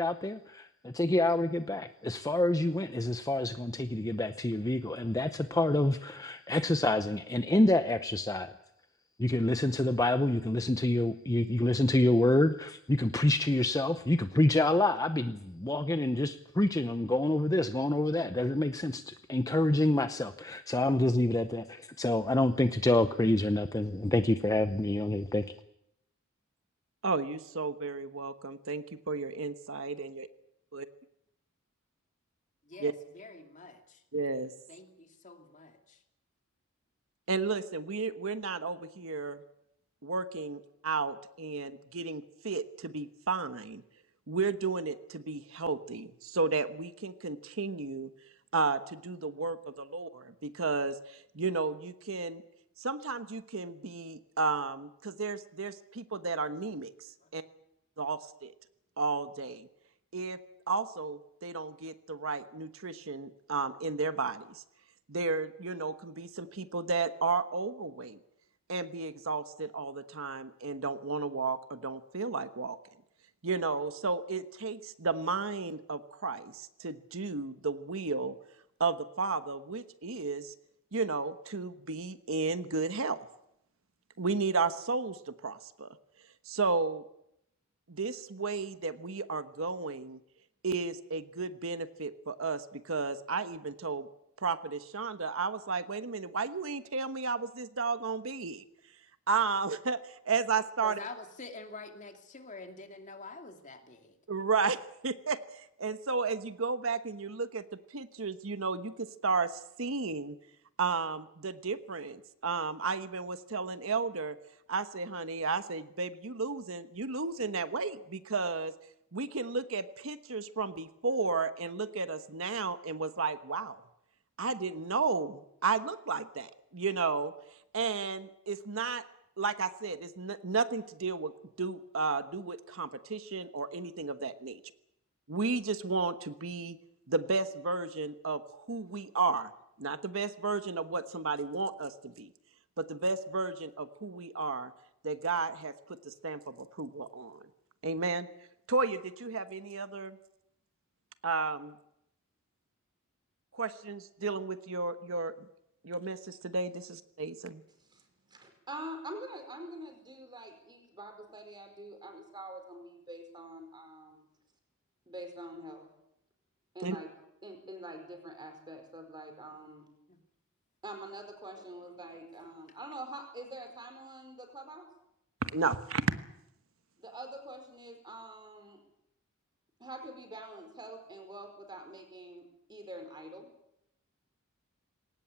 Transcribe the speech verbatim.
out there, it'll take you an hour to get back. As far as you went is as far as it's going to take you to get back to your vehicle. And that's a part of exercising. And in that exercise, you can listen to the Bible. You can listen to your, you, you can listen to your word. You can preach to yourself. You can preach out loud. I've been walking and just preaching. I'm going over this, going over that. Doesn't make sense. To encouraging myself. So I'm just leave it at that. So I don't think that y'all crazy or nothing. And thank you for having me on here. Thank you. Oh, you're so very welcome. Thank you for your insight and your input. Yes, yes. Very much. Yes. Thank you so much. And listen, we we're not over here working out and getting fit to be fine. We're doing it to be healthy so that we can continue uh, to do the work of the Lord. Because, you know, you can, sometimes you can be, um, because there's there's people that are anemics and exhausted all day. If also they don't get the right nutrition um, in their bodies. There, you know, can be some people that are overweight and be exhausted all the time and don't want to walk or don't feel like walking, you know. So it takes the mind of Christ to do the will of the Father, which is, you know, to be in good health. We need our souls to prosper. So this way that we are going is a good benefit for us, because I even told Prophetess Shonda, I was like, wait a minute, why you ain't tell me I was this doggone big? Um, as I started. I was sitting right next to her and didn't know I was that big. Right. And so as you go back and you look at the pictures, you know, you can start seeing um, the difference. Um, I even was telling Elder, I said, honey, I said, baby, you losing, you losing that weight, because we can look at pictures from before and look at us now and was like, wow, I didn't know I looked like that, you know. And it's not, like I said, it's n- nothing to deal with, do, uh, do with competition or anything of that nature. We just want to be the best version of who we are, not the best version of what somebody wants us to be, but the best version of who we are that God has put the stamp of approval on. Amen. Toya, did you have any other um, questions dealing with your your your message today? This is Jason. Um, I'm gonna I'm gonna do like each Bible study I do. I'm it's always gonna be based on um based on health and like in, in like different aspects of like um um another question was like um I don't know how is there a timer on the Clubhouse? No. The other question is um how can we balance health and wealth without making either an idol?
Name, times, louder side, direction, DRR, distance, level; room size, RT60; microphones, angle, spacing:
voice 1, 0.0-8.5 9.2-25.5, left 1 dB, 15° left, 10 dB, 0.8 m, -27 dB
voice 2, 27.0-30.3 30.7-30.9 32.8-32.9 34.1-34.5 37.3-39.4 40.0-43.8 44.3-48.1 48.5-52.4 52.8-57.4 58.0-58.5 59.0-59.7 60.1-60.4 60.7-64.6 65.1-68.2 68.7-72.8 73.4-78.4 78.8-80.5 80.9-83.2 84.2-87.0 87.9-90.2 90.6-94.1 94.4-98.6 99.3-101.0 104.3-107.6 107.9-110.4 110.8-114.4 114.7-118.7 119.1-123.8 124.4-129.0 129.4-131.3 131.6-134.6 135.3-136.8 137.1-139.5 139.8-142.3 142.8-144.7 145.0-147.5 147.8-148.3 148.7-150.2 151.2-151.8 153.5-155.5 155.8-157.6 166.8-167.0 175.4-176.0, right 4 dB, 80° right, 11 dB, 1.2 m, -33 dB
voice 3, 32.7-34.0 34.7-36.0 57.2-57.3 100.8-104.2 170.1-170.2 171.6-171.7, left 3 dB, 35° left, 5 dB, 2.5 m, -47 dB
voice 4, 157.9-164.2 165.1-165.9 166.7-167.1 167.4-169.9 170.8-174.9 177.0-178.8 179.8-182.4 182.7-183.5, right 1 dB, 20° right, 6 dB, 4.9 m, -45 dB
20.5 x 18.5 x 8.8 m, 0.78 s
head